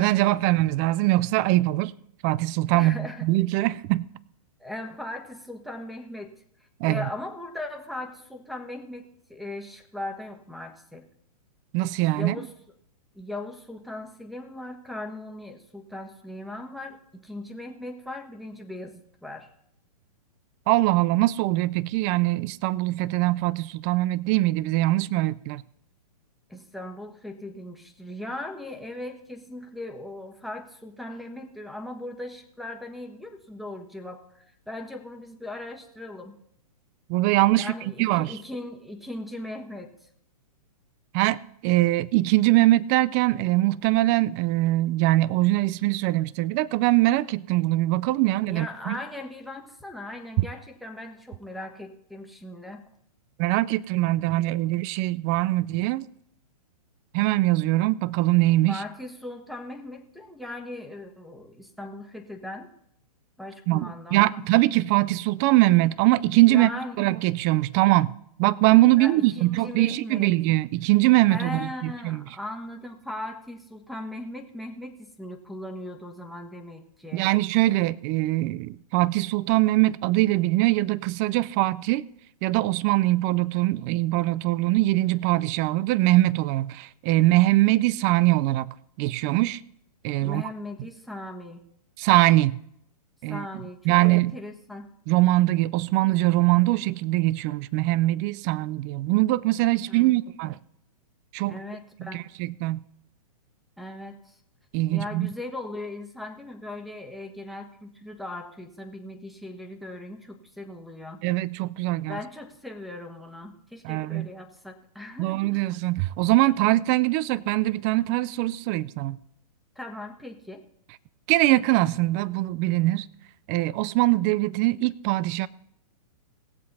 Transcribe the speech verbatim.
Neden cevap vermemiz lazım yoksa ayıp olur. Fatih Sultan Mehmet tabii ki. E, Fatih Sultan Mehmet. E, Evet. ama burada Fatih Sultan Mehmet e, şıklarda yok maalesef. Nasıl yani? Yavuz Yavuz Sultan Selim var, Kanuni Sultan Süleyman var, ikinci Mehmet var, birinci Beyazıt var. Allah Allah, nasıl oluyor peki? Yani İstanbul'u fetheden Fatih Sultan Mehmet değil miydi? Bize yanlış mı öğrettiler? İstanbul fethedilmiştir. Yani evet, kesinlikle o Fatih Sultan Mehmet diyor ama burada şıklarda ne biliyor musun doğru cevap? Bence bunu biz bir araştıralım. Burada yanlış bir Yani bilgi iki, var. ikin, ikinci Mehmet. Ha, e, ikinci Mehmet derken e, muhtemelen e, yani orijinal ismini söylemiştir. Bir dakika, ben merak ettim bunu, bir bakalım ya ne demek. Ya aynen, bir baksana, aynen, gerçekten ben de çok merak ettim şimdi. Merak ettim ben de, hani öyle bir şey var mı diye. Hemen yazıyorum bakalım neymiş. Fatih Sultan Mehmet'ti yani e, o İstanbul'u fetheden Tamam. başkumandan. Ya tabii ki Fatih Sultan Mehmet ama ikinci Mehmet Yani olarak geçiyormuş. Tamam. Bak, ben bunu ha, bilmiyordum. ikinci Çok değişik bir Mehmet. bilgi. İkinci Mehmet olarak Ha, geçiyormuş. anladım. Fatih Sultan Mehmet Mehmet ismini kullanıyordu o zaman demek ki. Yani şöyle, e, Fatih Sultan Mehmet adıyla biliniyor ya da kısaca Fatih, ya da Osmanlı İmparatorluğu'nun İmparatorluğu'nun yedinci padişahıdır Mehmet olarak. E, Mehmedi Sani olarak geçiyormuş. E, Roma- Mehmedi Sami. Sani. E, Sani. Çok yani enteresan. romanda, ge- Osmanlıca romanda o şekilde geçiyormuş. Mehmedi Sani diye. Bunu bak mesela, hiç bilmiyordum ben. Hmm. Çok Evet ben. gerçekten Evet. ilginç. Ya güzel oluyor insan değil mi? Böyle e, genel kültürü de artıyor. İnsan bilmediği şeyleri de öğreniyor. Çok güzel oluyor. Evet, çok güzel Ben gerçekten. çok seviyorum bunu. Keşke hep Evet, böyle yapsak. doğru diyorsun. O zaman tarihten gidiyorsak ben de bir tane tarih sorusu sorayım sana. Tamam peki. Gene yakın aslında, bu bilinir. Ee, Osmanlı Devleti'nin ilk padişahı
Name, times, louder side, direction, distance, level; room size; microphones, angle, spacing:
voice 1, 0.0-1.9 2.2-4.1 6.8-7.1 11.7-12.4 20.7-25.6 37.1-37.7 38.0-38.3 41.1-49.0 50.4-50.5 53.4-56.1 57.1-58.8 63.7-66.7 67.0-68.1 68.4-72.2 77.1-82.0 82.4-89.6 90.0-90.4 92.0-92.6 93.2-93.4 93.9-94.4 95.1-100.6 101.3-101.5 102.0-102.8 104.7-105.3 111.2-112.2 113.8-114.3 115.2-119.2 121.3-123.1 123.5-125.5, right 18 dB, 25° right, 0.3 m, -22 dB
voice 2, 2.7-3.3 4.6-6.3 6.8-11.1 12.1-12.5 13.1-19.5 26.5-36.4 37.5-40.1 48.4-52.8 58.7-62.7 63.4-64.4 66.3-67.1 69.0-70.3 71.3-77.3 90.2-91.6 93.3-94.9 99.9-100.1 101.5-102.3 103.8-104.4 104.9-111.2 112.1-115.7 119.7-120.6, left 1 dB, ahead, 1.4 m, -38 dB
19.0 x 7.5 x 4.1 m
hypercardioid pair, 135°, 20 cm